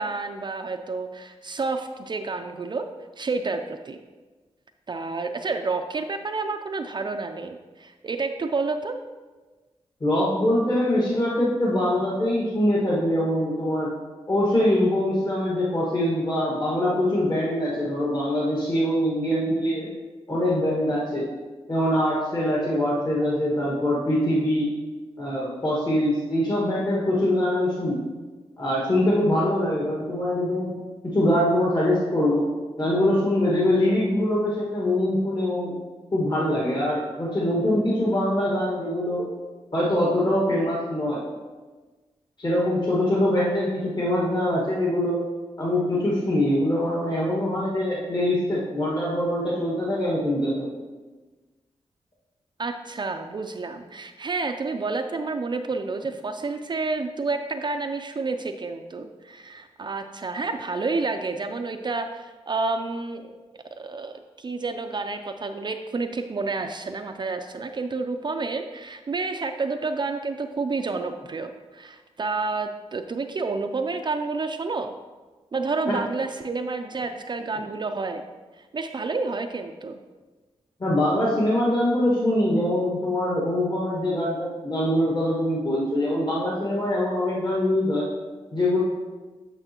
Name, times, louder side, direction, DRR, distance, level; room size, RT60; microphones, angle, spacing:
voice 1, 0.0-2.9 3.2-4.0 4.9-9.0 52.6-63.3 63.8-74.9 75.5-78.2 78.6-80.0, right 3 dB, 40° right, 6 dB, 0.4 m, -29 dB
voice 2, 10.0-13.9 14.3-19.9 20.3-21.3 21.7-24.7 25.2-28.0 28.6-30.7 31.1-32.4 32.8-35.7 36.1-39.3 39.7-41.2 42.4-45.2 45.6-50.7 75.9-76.0 80.8-88.1 88.5-88.8, left 1 dB, 40° left, -5 dB, 1.7 m, -23 dB
9.0 x 6.1 x 2.9 m, 1.3 s
wide cardioid pair, 85°, 11 cm